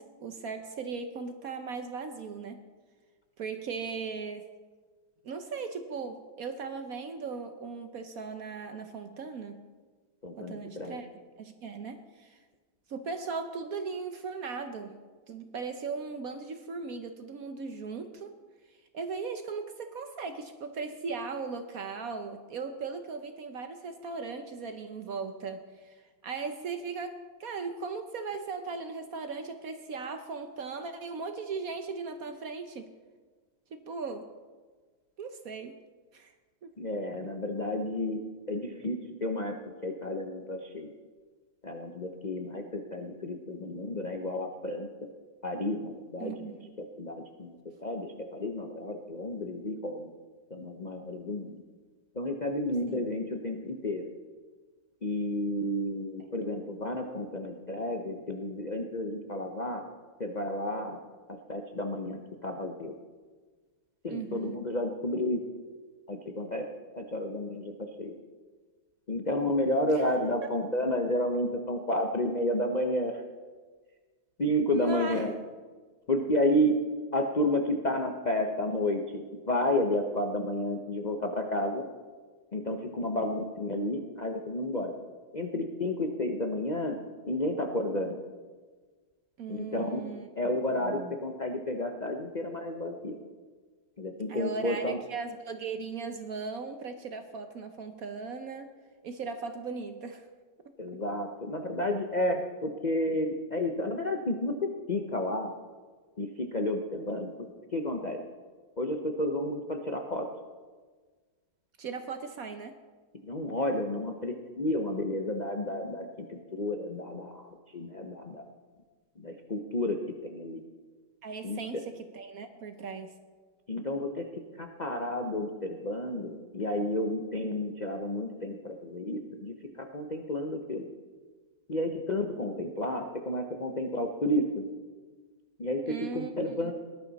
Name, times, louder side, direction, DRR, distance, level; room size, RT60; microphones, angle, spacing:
voice 1, 0.0-2.6 3.4-4.5 5.2-9.6 10.4-11.1 11.4-12.4 12.9-15.0 15.3-18.4 18.7-32.9 33.7-34.3 35.2-35.8 36.1-36.3 36.6-36.7 46.2-46.7 52.9-53.2 64.1-64.6 69.9-70.0 70.4-70.5 74.7-75.3 89.4-90.3 90.8-91.1 94.3-98.7 99.0-100.3 100.6-101.0 111.8-112.8 121.2-123.1 135.9-136.7, right 4 dB, 60° right, 8 dB, 1.0 m, -38 dB
voice 2, 10.2-11.0 36.8-39.5 39.8-40.9 41.6-45.1 45.4-46.3 46.8-50.1 50.5-51.6 52.1-54.1 55.0-59.8 60.2-61.0 61.5-62.9 64.0-65.4 66.1-66.7 67.0-67.7 68.0-68.1 69.1-73.2 74.4-75.3 76.1-76.7 77.1-81.8 82.5-84.9 85.3-88.2 89.5-90.0 90.4-93.2 94.0-95.0 100.8-105.5 106.2-107.3 107.7-108.2 108.8-110.3 113.2-118.4 119.2-120.6 121.4-121.6 123.7-124.3 124.6-130.9 131.7-134.7 135.6-136.7, left 1 dB, 80° left, 3 dB, 0.4 m, -31 dB
19.0 x 11.5 x 4.1 m, 1.4 s
omnidirectional pair, 2.2 m